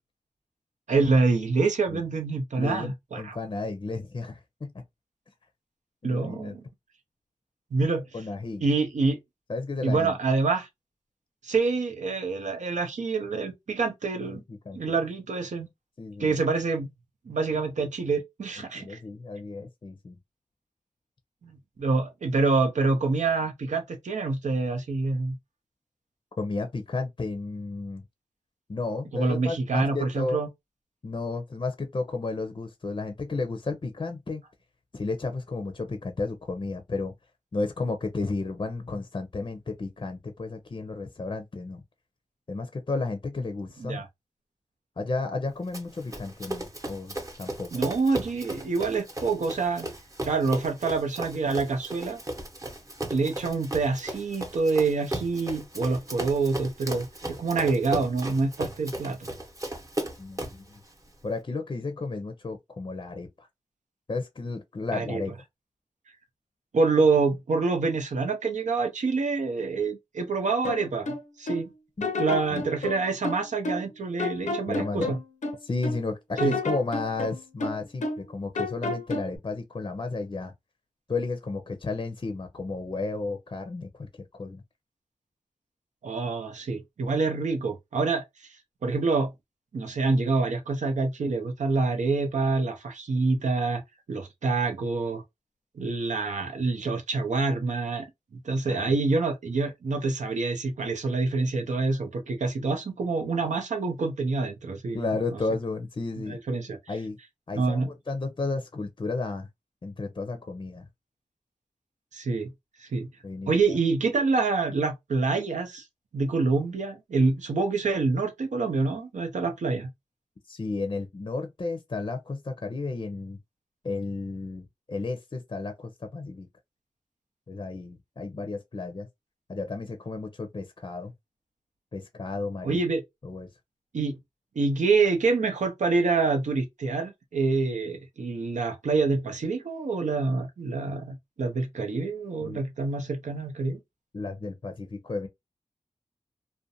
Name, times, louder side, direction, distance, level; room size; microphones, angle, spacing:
voice 1, 0.9-3.4 6.0-6.6 7.7-8.0 8.6-9.2 9.8-10.7 11.4-14.4 14.7-15.7 16.2-16.9 17.3-19.0 21.4-25.3 29.1-30.5 43.8-44.1 47.7-49.9 50.2-52.2 53.1-59.3 64.9-65.2 66.7-71.7 72.2-75.2 76.4-76.5 86.0-88.2 88.8-89.3 89.7-93.8 94.1-95.2 95.8-98.1 98.4-105.0 106.3-106.8 107.6-107.9 112.1-112.5 112.8-113.1 113.5-115.8 116.1-119.9 132.6-133.0 133.9-134.2 134.6-143.8, right 3 dB, 80° right, 0.7 m, -26 dB
voice 2, 2.6-4.8 6.0-6.5 8.1-8.6 9.5-10.1 14.3-14.8 16.0-16.4 18.7-20.2 26.4-28.0 28.7-30.4 31.0-34.4 34.9-37.1 37.5-41.8 42.5-44.0 45.0-47.7 60.2-60.8 61.2-63.5 64.1-65.3 72.0-72.1 72.5-72.6 74.7-75.1 75.6-80.5 81.1-84.6 98.6-98.9 104.9-106.4 106.9-107.2 107.5-109.5 109.8-110.9 113.2-113.8 120.5-123.4 123.8-126.5 127.5-129.1 129.5-131.1 131.9-132.8 133.2-133.5 142.4-142.6 144.1-145.3, left 3 dB, 40° left, 0.5 m, -33 dB
Run, 45.7-60.7, right 1 dB, 25° right, 0.8 m, -36 dB
sound 1, 70.6-71.7 72.0-73.9 74.2-76.0 76.4-78.3 78.6-79.4, left 3 dB, 90° left, 0.5 m, -31 dB
2.5 x 2.1 x 2.7 m
wide cardioid pair, 65°, 12 cm